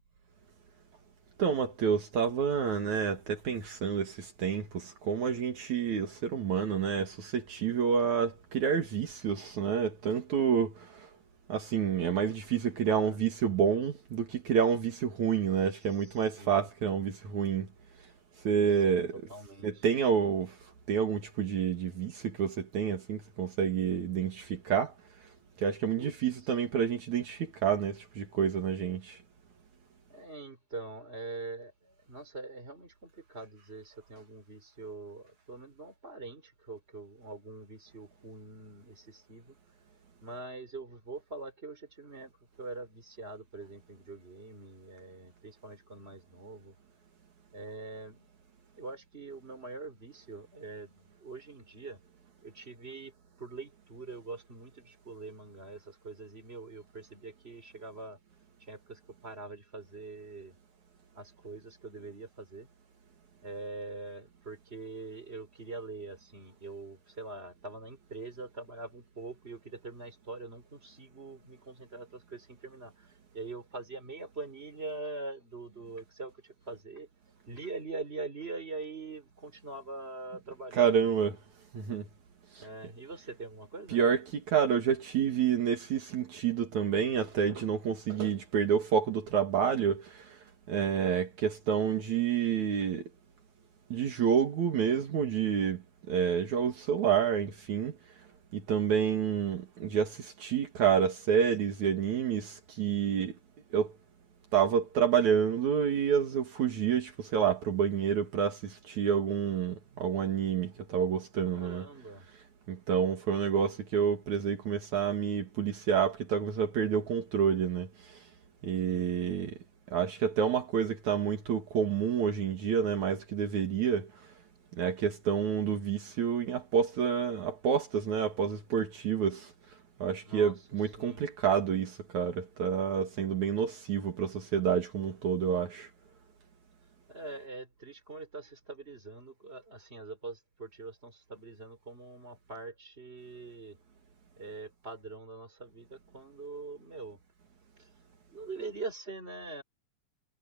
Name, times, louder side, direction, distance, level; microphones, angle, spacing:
voice 1, 1.4-11.1 11.5-17.7 18.4-19.1 19.6-20.6 20.9-24.9 25.6-29.2 80.7-81.4 81.7-82.1 82.5-82.7 83.9-90.4 90.7-93.0 93.9-95.8 96.1-97.9 98.5-103.3 103.7-103.9 104.5-111.8 112.7-118.1 118.6-119.6 119.9-124.1 124.7-129.5 130.0-135.9, right 7 dB, 70° right, 3.3 m, -29 dB
voice 2, 12.9-13.2 15.9-16.7 18.7-19.0 19.3-19.9 25.9-26.1 26.4-26.5 30.1-39.6 40.2-42.3 42.6-46.7 47.5-48.3 48.7-52.0 52.4-53.1 53.4-58.2 58.6-60.5 61.1-62.7 63.4-77.1 77.4-81.1 82.6-84.0 111.5-112.3 118.9-119.1 130.2-130.5 131.0-131.2 137.1-143.8 144.4-147.2 147.8-147.9 148.3-149.6, right 3 dB, 20° right, 4.8 m, -43 dB
omnidirectional pair, 3.6 m